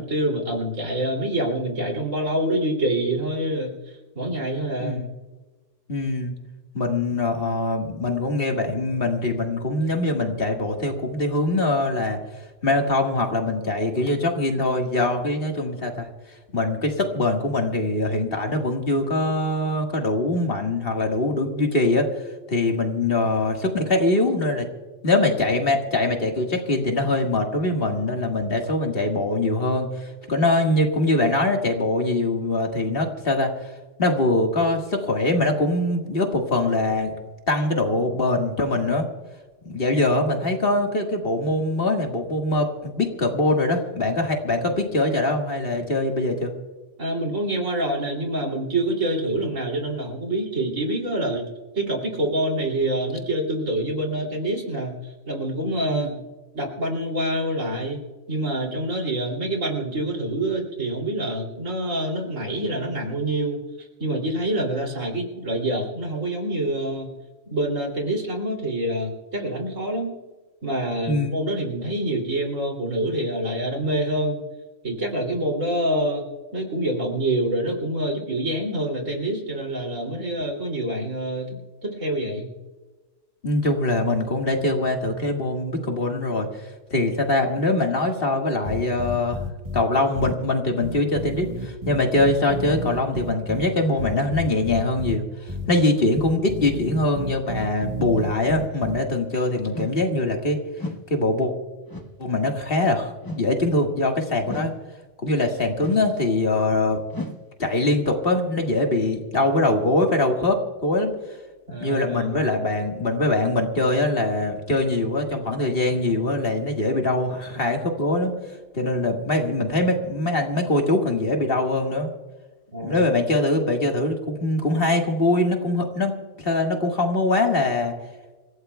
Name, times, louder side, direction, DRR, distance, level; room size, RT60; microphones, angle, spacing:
voice 1, 0.0-3.7 4.1-5.0 44.6-44.7 47.0-51.5 51.7-56.1 56.5-63.6 64.0-67.1 67.5-70.1 70.6-74.4 74.8-81.6 81.8-82.5 111.7-112.4 122.7-123.0, right 1 dB, 85° right, -1 dB, 3.3 m, -26 dB
voice 2, 5.9-6.3 6.7-12.2 12.6-16.1 16.5-22.1 22.5-24.7 25.0-33.5 34.0-37.1 37.5-39.1 39.6-46.5 55.9-56.1 71.1-71.3 83.4-86.5 86.9-89.4 89.7-100.6 101.1-101.5 102.2-104.7 105.2-107.0 107.6-111.1 111.7-118.3 118.7-122.1 122.8-126.1 126.4-128.0, left 2 dB, 50° left, 2 dB, 1.9 m, -23 dB
sound 1, 88.6-89.8 90.1-90.3 90.8-93.7 94.0-95.2 95.5-95.7 96.1-99.0, equal, 30° right, 1.4 m, -31 dB
sound 2, 99.7-100.0 100.8-101.1 101.9-102.2 103.2-103.6 104.5-104.8 105.8-106.1 107.1-107.5, left 1 dB, 15° left, 1.2 m, -34 dB
27.5 x 16.0 x 2.3 m, 1.3 s
omnidirectional pair, 1.3 m